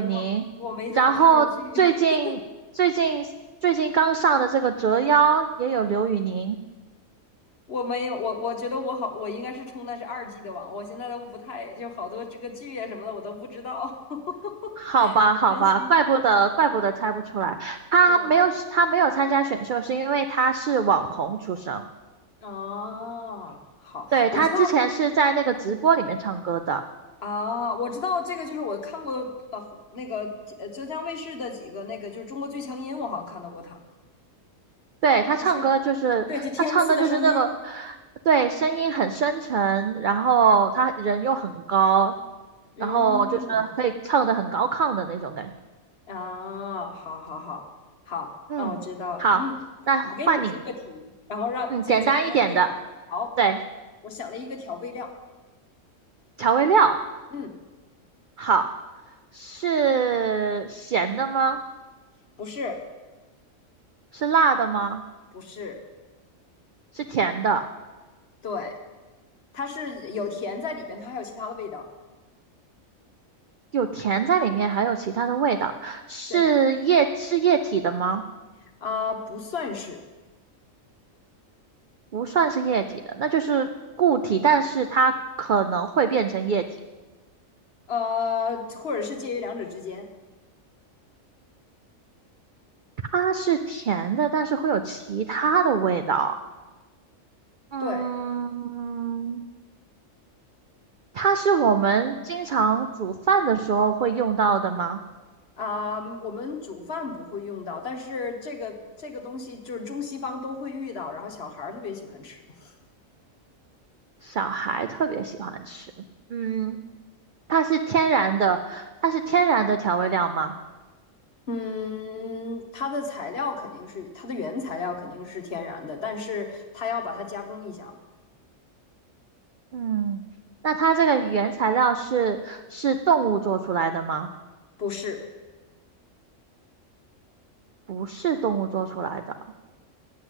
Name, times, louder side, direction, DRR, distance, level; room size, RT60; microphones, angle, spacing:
voice 1, 0.0-0.5 1.0-1.5 1.7-2.4 2.8-3.3 3.6-6.6 14.8-21.8 24.1-26.8 35.0-36.3 36.7-38.0 38.2-42.1 42.8-45.5 48.5-48.7 49.2-49.4 49.9-50.6 51.7-52.7 53.4-53.6 56.4-57.0 58.4-58.7 59.3-61.6 64.1-65.0 66.9-67.6 73.7-78.2 82.1-83.7 84.0-86.6 93.1-96.3 97.7-99.4 101.1-105.0 114.2-115.9 116.3-116.8 117.5-120.5 129.7-130.2 130.6-134.3 137.9-139.2, right 6 dB, 70° right, 8 dB, 0.4 m, -22 dB
voice 2, 0.5-1.8 2.2-2.3 7.7-14.7 15.0-15.1 15.4-15.9 18.1-18.3 22.4-24.1 24.3-24.7 27.2-29.7 29.9-33.8 35.4-35.7 36.3-37.5 42.8-43.7 46.1-47.7 48.1-48.3 48.6-49.6 50.1-52.6 53.1-53.3 54.0-55.1 57.3-57.5 62.4-62.8 65.3-65.8 68.4-68.7 69.5-71.9 76.3-76.4 78.8-80.0 87.9-90.1 97.8-98.1 105.6-112.7 121.5-128.0 134.8-135.2, left 4 dB, 55° left, 5 dB, 1.2 m, -32 dB
7.8 x 7.4 x 8.1 m, 1.2 s
omnidirectional pair, 1.4 m